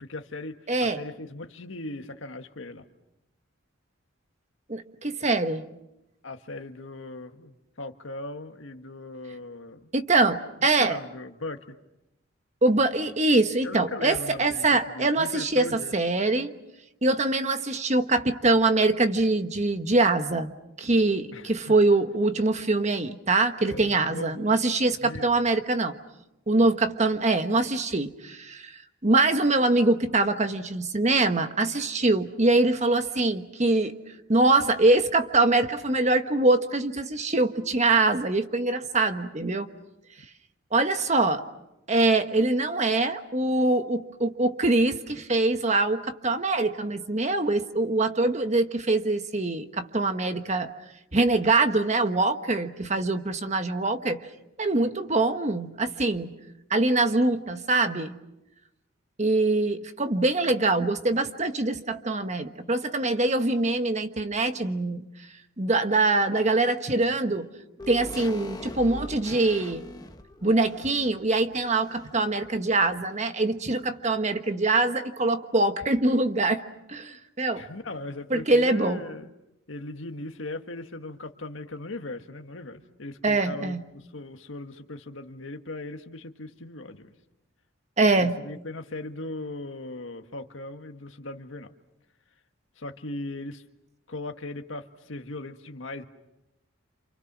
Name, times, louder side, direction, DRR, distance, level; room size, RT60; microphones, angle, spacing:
voice 1, 0.0-2.9 6.2-9.9 10.6-11.7 13.6-15.9 21.3-21.5 23.7-24.6 25.0-25.4 77.6-79.3 79.7-87.1 88.2-91.7 92.8-93.6 94.1-96.0, left 2 dB, 75° left, 6 dB, 1.6 m, -38 dB
voice 2, 0.7-1.0 4.7-5.6 9.9-11.0 12.6-16.5 17.0-20.5 20.8-25.9 26.5-28.7 29.0-33.9 34.3-39.7 40.7-41.4 41.9-50.7 51.1-54.2 54.6-56.3 56.7-58.2 59.2-65.1 65.6-67.5 67.9-69.8 70.4-76.6 76.9-77.6 78.3-79.0 83.2-83.8 88.0-88.3, right 2 dB, 35° right, 8 dB, 1.3 m, -24 dB
sound 1, 67.8-72.3 72.6-72.7, left 1 dB, 20° left, 1.3 m, -42 dB
28.5 x 28.0 x 6.2 m, 0.89 s
head